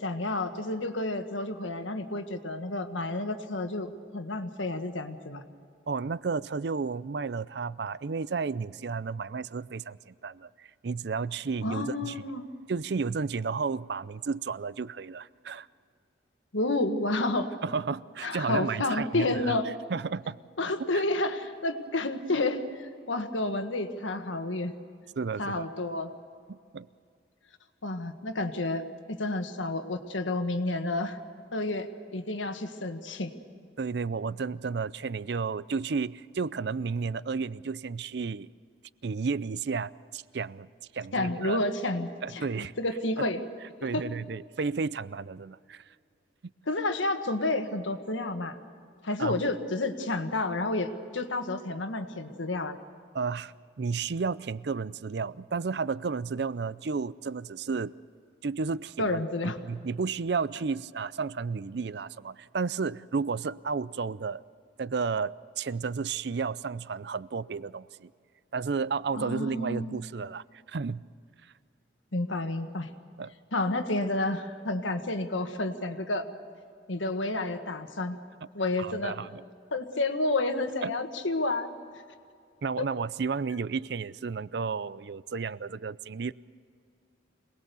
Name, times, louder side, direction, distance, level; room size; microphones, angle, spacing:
voice 1, 0.0-5.4 11.6-12.4 16.5-17.5 18.2-19.6 20.6-24.7 25.4-26.1 27.8-31.2 31.5-33.3 41.1-42.5 42.8-43.4 43.9-44.0 46.7-48.6 49.0-52.8 59.0-59.6 69.1-70.0 72.1-72.9 73.5-76.3 76.9-78.2 78.5-79.3 79.7-81.7 82.8-82.9, left 2 dB, 90° left, 1.6 m, -30 dB
voice 2, 5.9-12.2 12.7-15.7 17.6-19.6 19.9-20.4 25.2-25.6 26.5-26.9 33.8-38.5 39.0-40.7 40.9-41.6 42.2-42.7 43.2-43.3 43.8-45.8 49.2-49.5 53.1-57.9 58.4-59.2 59.4-64.4 64.8-68.1 68.5-71.1 73.2-73.3 78.8-79.3 80.8-80.9 82.6-86.3, right 5 dB, 60° right, 0.5 m, -32 dB
26.0 x 19.5 x 7.0 m
head